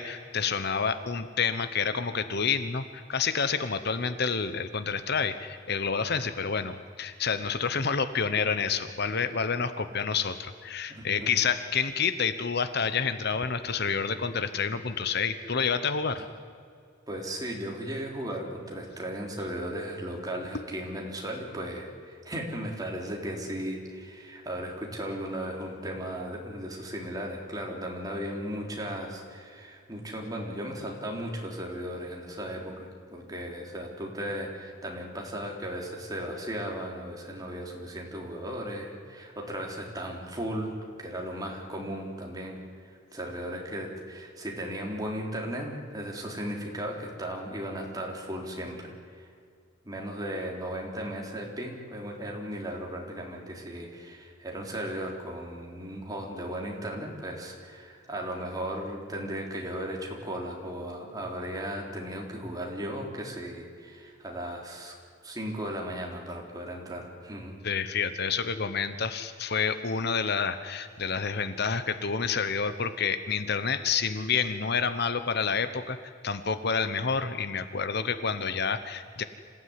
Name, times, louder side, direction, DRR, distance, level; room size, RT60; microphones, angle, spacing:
voice 1, 0.0-16.3 20.5-20.6 67.6-76.0 76.2-79.2, left 6 dB, 50° left, 11 dB, 1.0 m, -29 dB
voice 2, 10.9-11.4 17.1-42.6 42.8-48.9 49.2-49.3 49.8-64.9 65.2-67.6, equal, 20° right, 0 dB, 3.8 m, -36 dB
27.0 x 15.5 x 9.7 m, 2.3 s
head